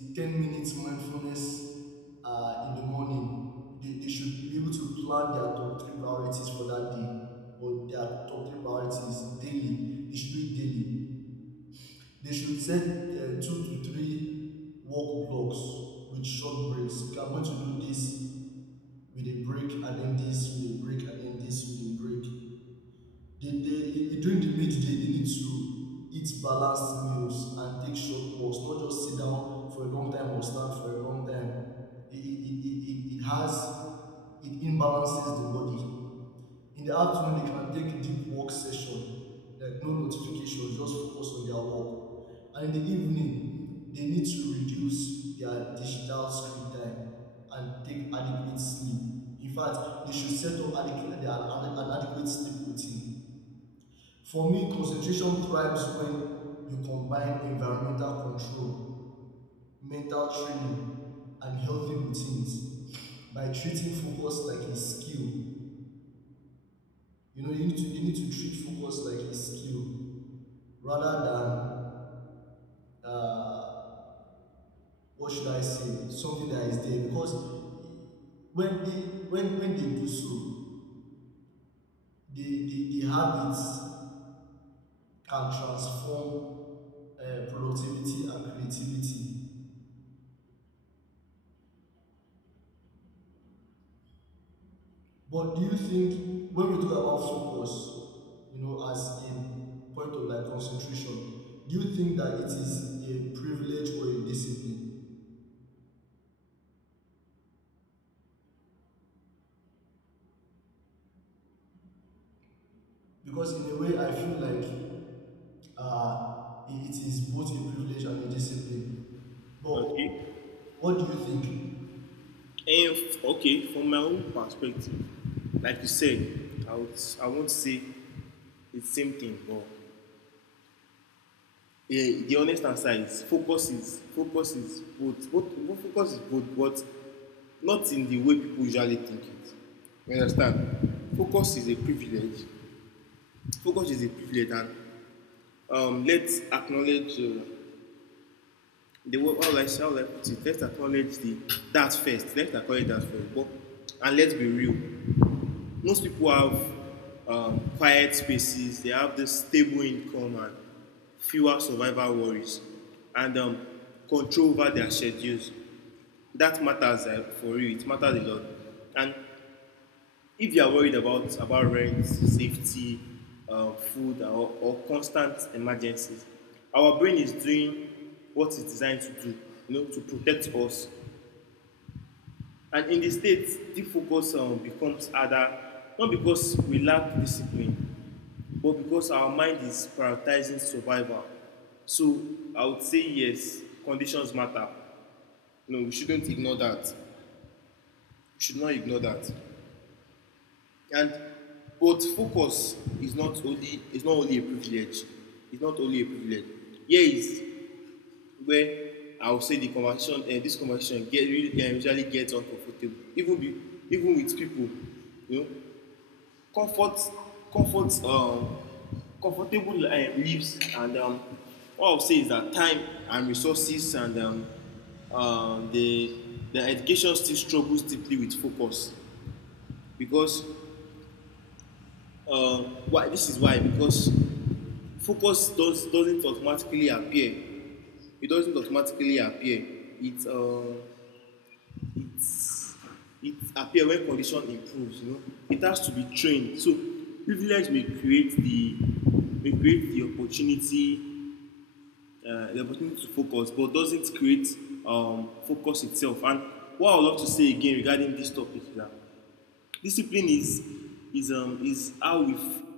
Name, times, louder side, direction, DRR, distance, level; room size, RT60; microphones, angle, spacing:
voice 1, 0.1-1.6 2.2-3.3 3.7-7.1 7.6-9.8 10.1-10.9 11.7-14.3 14.8-15.8 16.1-18.1 19.1-22.3 23.4-25.6 26.1-29.4 29.7-31.5 32.1-33.7 34.4-35.8 36.7-39.0 39.6-41.9 42.5-43.4 43.9-47.0 47.5-49.0 49.4-53.0 54.0-56.2 56.7-58.8 59.8-60.8 61.4-62.6 62.9-65.3 67.3-69.9 70.8-71.7 73.0-73.8 75.2-77.5 77.8-78.1 78.5-80.5 82.3-83.8 85.3-86.4 87.2-89.2 94.6-94.7 95.3-96.2 96.5-97.9 98.5-99.4 100.0-101.2 101.6-104.8 113.2-114.8 115.8-116.2 116.7-118.9 119.6-120.0 120.8-121.5, right 1 dB, 55° right, 0 dB, 1.5 m, -32 dB
voice 2, 119.7-120.1 122.7-126.3 126.6-127.9 128.2-128.3 128.7-129.7 131.9-136.9 137.6-139.4 140.1-142.4 143.4-144.7 145.7-147.5 149.0-153.5 154.0-156.8 157.3-160.5 161.2-162.6 163.1-163.6 164.1-165.6 166.3-168.5 168.9-169.2 170.4-173.0 173.5-176.2 176.7-177.8 178.4-179.4 179.7-181.1 182.7-185.6 186.0-187.9 188.5-191.3 191.9-192.3 192.5-194.7 195.7-196.9 198.4-199.4 200.9-201.2 201.8-205.0 205.5-206.5 206.9-207.4 208.4-208.7 209.2-213.6 213.9-214.9 215.3-215.6 216.5-218.6 218.9-221.4 221.8-224.4 225.1-228.9 230.0-230.5 232.3-234.6 235.0-237.4 238.2-239.6 240.0-240.8 241.8-242.1 242.4-246.9 247.3-251.1 252.2-254.6 254.8-256.4 256.8-258.9 259.8-260.6 261.1-262.6, left 7 dB, 75° left, 16 dB, 0.3 m, -27 dB
Accelerating revving vroom, 222.7-237.7, equal, 55° left, 2.0 m, -50 dB
15.0 x 11.0 x 3.1 m, 2.2 s
head